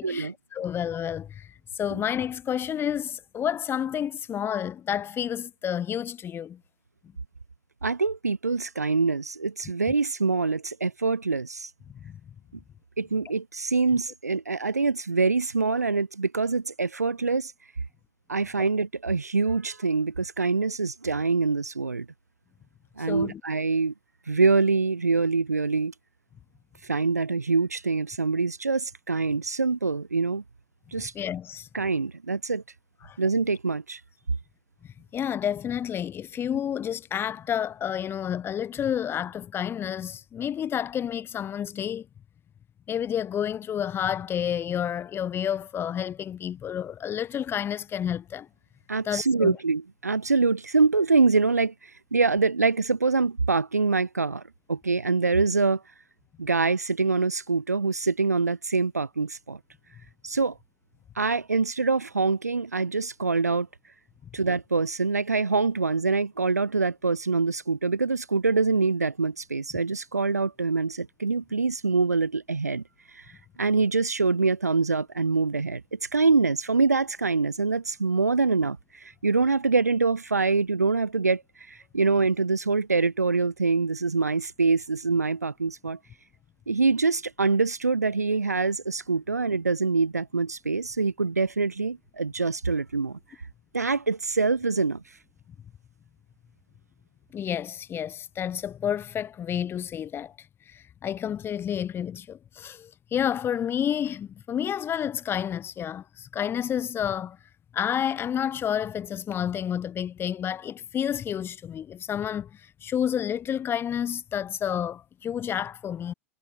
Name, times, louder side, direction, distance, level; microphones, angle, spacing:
voice 1, 0.0-6.6 11.9-12.2 23.0-23.4 31.1-31.7 33.0-33.2 35.1-42.1 42.9-48.5 49.0-49.6 64.2-64.3 97.3-100.3 100.7-107.4 107.7-116.1, left 9 dB, 25° left, 6.6 m, -30 dB
voice 2, 7.8-11.7 13.0-17.5 18.3-22.1 23.0-23.9 24.3-25.9 26.9-30.4 30.9-31.1 31.7-32.6 33.2-34.0 48.9-51.7 52.1-54.4 54.7-55.8 56.4-59.6 60.2-60.5 61.2-63.7 64.3-72.8 73.6-81.4 81.7-86.0 86.7-93.2 93.7-95.0, right 4 dB, 85° right, 1.9 m, -25 dB
figure-of-eight pair, 90°, 8 cm